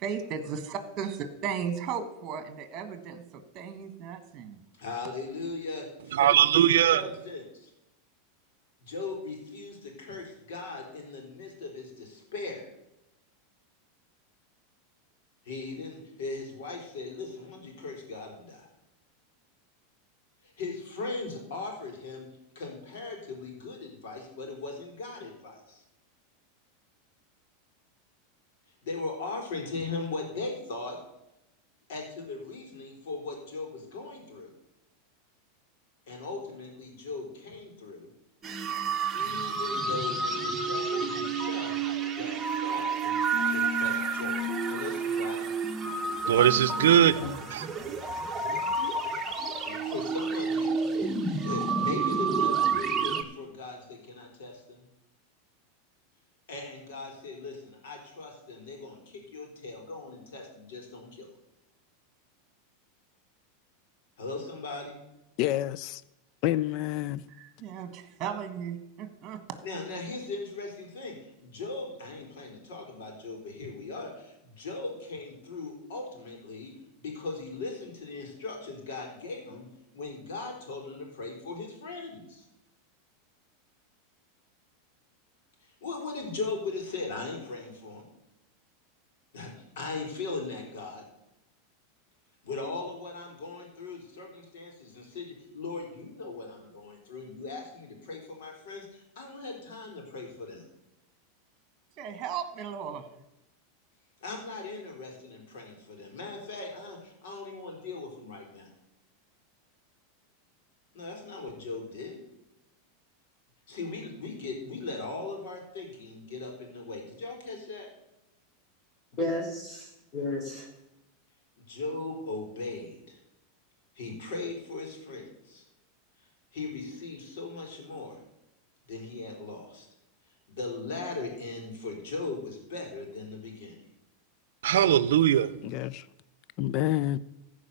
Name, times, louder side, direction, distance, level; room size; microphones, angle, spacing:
voice 1, 0.0-1.1 1.4-4.6 67.3-69.4 102.0-103.0, right 7 dB, 40° right, 1.5 m, -36 dB
voice 2, 4.8-6.3 6.5-7.7 8.8-12.7 15.4-18.7 20.4-22.3 22.6-25.8 28.8-31.0 31.9-34.5 36.1-38.1 39.1-43.2 43.5-45.5 49.6-54.8 56.5-61.3 64.2-65.0 69.6-76.7 77.0-79.7 79.9-82.5 85.6-88.0 89.3-91.0 92.4-100.6 104.2-108.7 110.9-112.3 113.7-117.9 121.7-123.2 124.0-125.6 126.5-128.2 128.8-129.9 130.5-133.9, left 3 dB, 75° left, 3.8 m, -39 dB
voice 3, 6.1-7.0 46.3-47.1 47.5-47.6 134.6-135.5, right 11 dB, 90° right, 0.5 m, -20 dB
sound 1, 38.4-53.2, right 4 dB, 20° right, 1.1 m, -30 dB
voice 4, 46.8-47.3 119.2-120.7, left 2 dB, 35° left, 3.8 m, -33 dB
voice 5, 65.4-66.0 66.4-67.2 135.6-136.1 136.6-137.2, left 14 dB, 50° left, 0.4 m, -28 dB
15.0 x 5.1 x 6.9 m
supercardioid pair, 135°, 0 cm